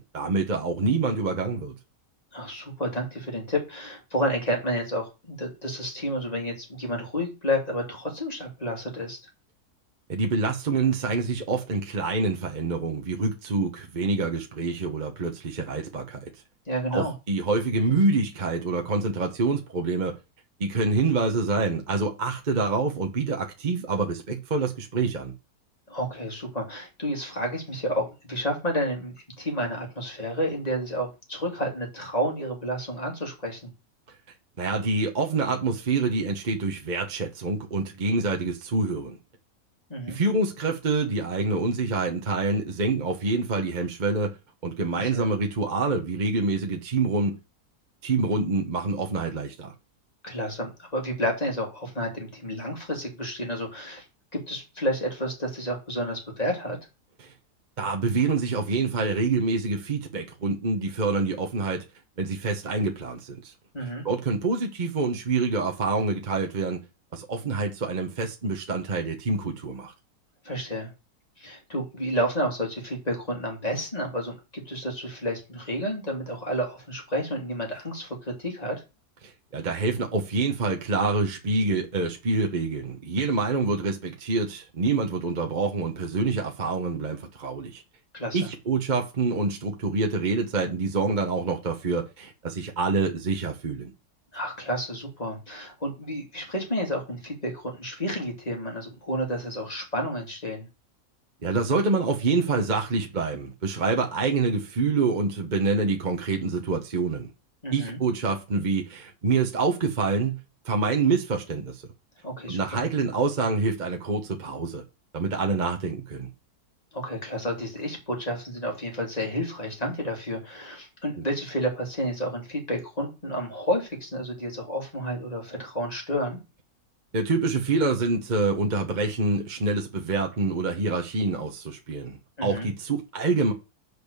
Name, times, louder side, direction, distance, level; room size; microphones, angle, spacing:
voice 1, 0.1-1.7 10.1-16.3 16.9-20.1 20.6-25.3 34.6-39.2 40.1-44.4 44.6-47.4 48.0-49.7 57.2-57.3 57.8-61.8 62.2-63.5 64.0-66.8 67.1-69.9 79.2-87.8 88.3-93.9 101.4-107.3 107.7-111.8 112.5-114.8 115.1-116.3 127.1-133.5, right 3 dB, 35° right, 1.0 m, -26 dB
voice 2, 2.3-9.2 16.7-17.1 25.9-33.7 39.9-40.2 44.9-45.3 50.2-54.1 54.3-56.8 63.7-64.1 70.4-70.9 71.4-78.8 88.1-88.5 94.3-100.7 107.6-108.0 112.2-112.9 116.9-126.4 132.4-132.7, equal, 25° left, 2.8 m, -30 dB
6.3 x 5.2 x 6.7 m
omnidirectional pair, 1.6 m